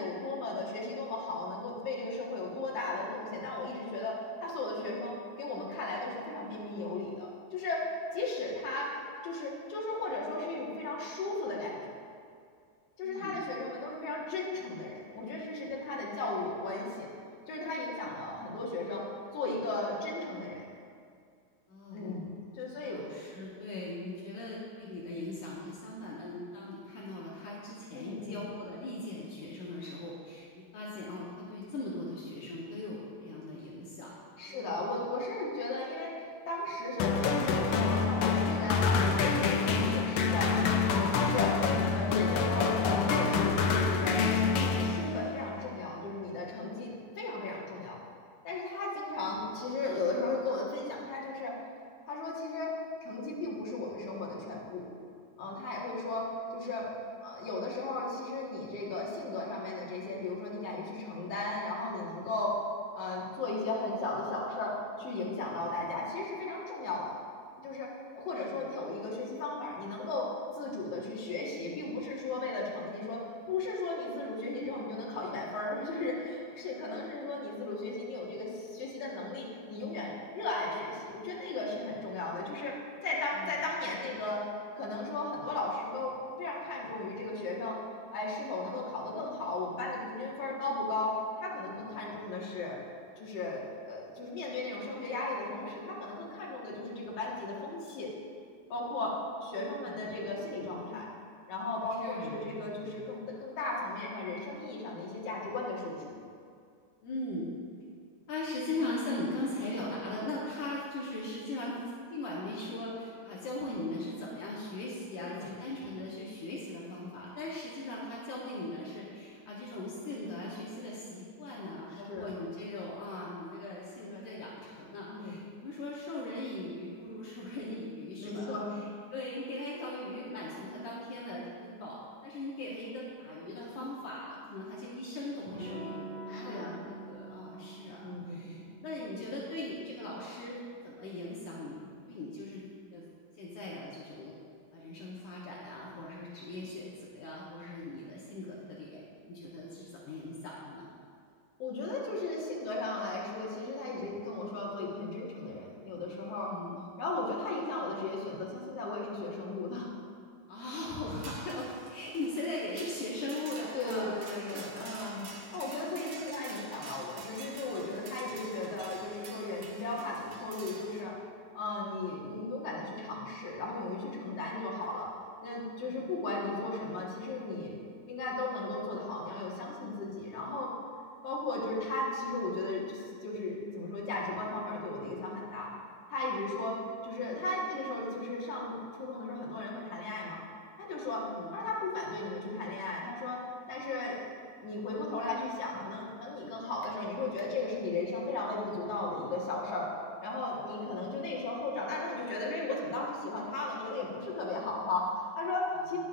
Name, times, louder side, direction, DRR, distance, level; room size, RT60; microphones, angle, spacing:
voice 1, 0.0-4.1 4.4-7.8 8.1-8.9 9.2-12.0 13.0-17.1 17.5-19.0 19.3-20.6 21.9-22.3 22.5-23.0 27.9-28.4 34.4-36.1 36.5-40.7 41.2-41.5 41.9-48.0 48.4-51.5 52.1-52.7 53.0-54.8 55.4-56.2 56.5-56.9 57.2-62.5 62.9-64.7 65.0-67.1 67.6-67.9 68.1-70.3 70.5-73.2 73.5-82.7 83.0-84.4 84.7-87.8 88.1-92.8 93.2-98.1 98.7-101.1 101.5-106.2 115.2-115.5 121.9-122.3 125.1-125.3 128.2-128.8 136.3-136.9 138.0-138.7 151.6-156.5 157.0-159.9 163.7-165.2 165.5-171.1 171.5-175.1 175.4-177.7 178.1-180.7 181.2-185.7 186.1-186.7 187.0-190.4 190.8-191.2 191.5-193.4 193.7-194.3 194.6-199.9 200.2-206.0, left 2 dB, 55° left, -4 dB, 2.5 m, -36 dB
voice 2, 13.0-13.4 18.1-18.2 21.7-22.3 22.7-34.1 34.5-34.8 68.5-68.7 83.3-83.5 99.9-100.0 102.0-102.6 102.8-102.9 107.0-107.5 108.3-111.8 112.1-140.6 140.8-143.1 143.3-144.3 144.7-150.9 156.5-156.8 160.5-165.4 167.9-168.1 175.8-176.0 191.2-191.7 201.0-201.1, left 2 dB, 70° left, -5 dB, 2.5 m, -40 dB
sound 1, 37.0-45.4, left 5 dB, 90° left, 1.4 m, -27 dB
Electric guitar / Strum, 135.5-140.8, right 2 dB, 40° right, 3.1 m, -46 dB
sound 2, 161.1-171.0, right 4 dB, 65° right, 2.0 m, -48 dB
20.5 x 7.3 x 2.5 m, 2.2 s
omnidirectional pair, 3.8 m